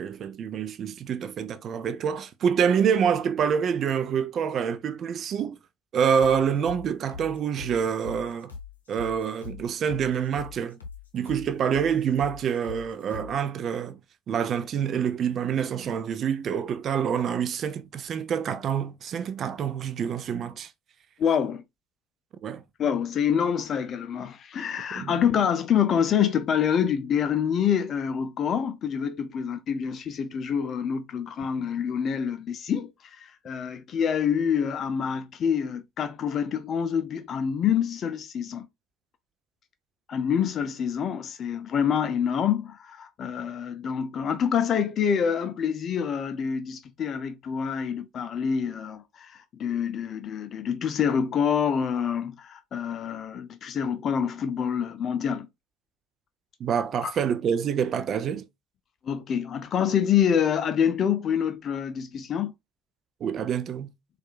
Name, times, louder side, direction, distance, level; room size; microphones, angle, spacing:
voice 1, 0.0-5.6 5.9-8.5 8.9-10.8 11.1-14.0 14.3-20.7 22.4-22.6 24.9-25.1 56.6-58.4 63.2-63.9, right 7 dB, 45° right, 0.5 m, -27 dB
sound 1, 6.2-13.4, left 5 dB, 90° left, 0.7 m, -42 dB
voice 2, 21.2-21.6 22.8-38.7 40.1-55.5 57.0-57.1 59.0-62.5, left 8 dB, 45° left, 0.4 m, -26 dB
4.3 x 2.5 x 2.3 m
hypercardioid pair, 65°, 0 cm